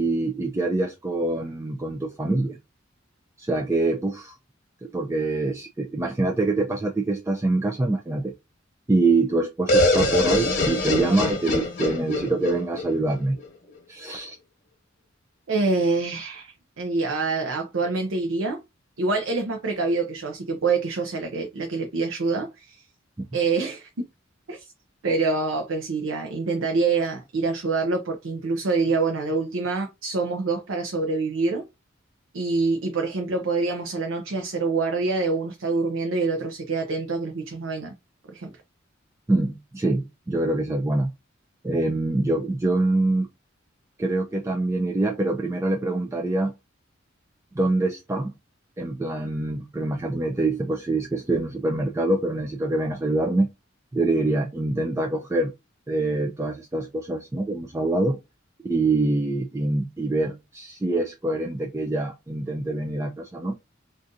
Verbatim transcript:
y, y qué harías con, con tu familia. O sea que, uff, porque imagínate que te pasa a ti que estás en casa, imagínate, y tu esposo está por ahí y te llama y te dice, necesito que vengas a ayudarme. Eh, y a- actualmente iría. Igual él es más precavido que yo, así que puede que yo sea la que, la que le pida ayuda. Eh, pero, pero sí, iría, intentaría ir a ayudarlo porque incluso diría, bueno, de última, somos dos para sobrevivir. Y, y, por ejemplo, podríamos a la noche hacer guardia de uno está durmiendo y el otro se queda atento a que los bichos no vengan, por ejemplo. Mm, Sí, yo creo que esa es buena. Em, yo, yo mm, creo que también iría, pero primero le preguntaría dónde está, en plan, porque imagínate, te dice, pues sí, es que estoy en un supermercado, pero necesito que vengas a ayudarme. Yo le diría, intenta coger eh, todas estas cosas, ¿no?, que hemos hablado y, y- y ver si es coherente que ella intente venir a casa, ¿no?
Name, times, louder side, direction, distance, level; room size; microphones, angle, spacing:
voice 1, 0.0-2.6 3.4-4.4 4.8-8.3 8.9-13.3 13.9-14.4 23.2-23.3 39.3-41.1 41.6-43.3 44.0-46.5 47.6-48.3 48.8-53.5 53.9-55.5 55.9-58.2 58.6-63.5, right 2 dB, 15° right, 0.4 m, -25 dB
sound 1, 9.7-13.5, left 1 dB, 45° left, 1.1 m, -24 dB
voice 2, 15.5-18.6 19.0-22.8 23.3-23.9 24.5-24.6 25.0-31.7 32.3-37.9 38.3-38.5, right 3 dB, 80° right, 0.6 m, -26 dB
3.7 x 2.5 x 2.6 m
head